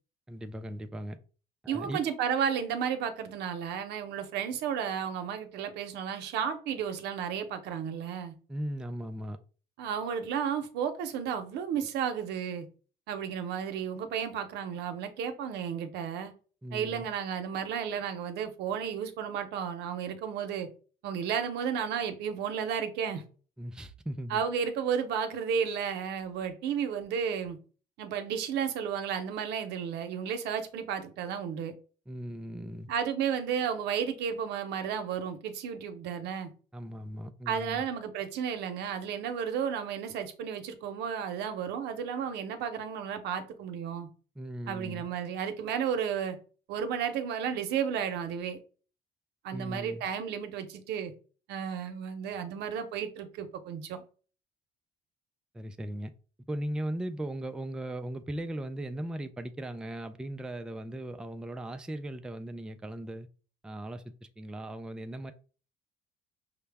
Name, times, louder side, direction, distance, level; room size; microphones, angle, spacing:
voice 1, 0.3-1.2 1.6-2.0 8.5-9.4 16.6-17.1 23.6-24.4 32.1-32.9 36.7-37.8 44.4-45.1 49.5-50.0 55.5-56.1 56.5-63.3 63.6-65.3, right 1 dB, 5° right, 0.3 m, -38 dB
voice 2, 1.7-8.3 9.8-12.7 13.1-16.3 16.7-20.7 21.0-23.2 24.3-27.6 28.0-31.7 32.9-36.5 37.5-44.1 44.7-46.4 46.7-48.6 49.4-51.1 51.5-54.0, right 7 dB, 80° right, 0.7 m, -33 dB
5.6 x 2.0 x 3.4 m
cardioid pair, 110°, 17 cm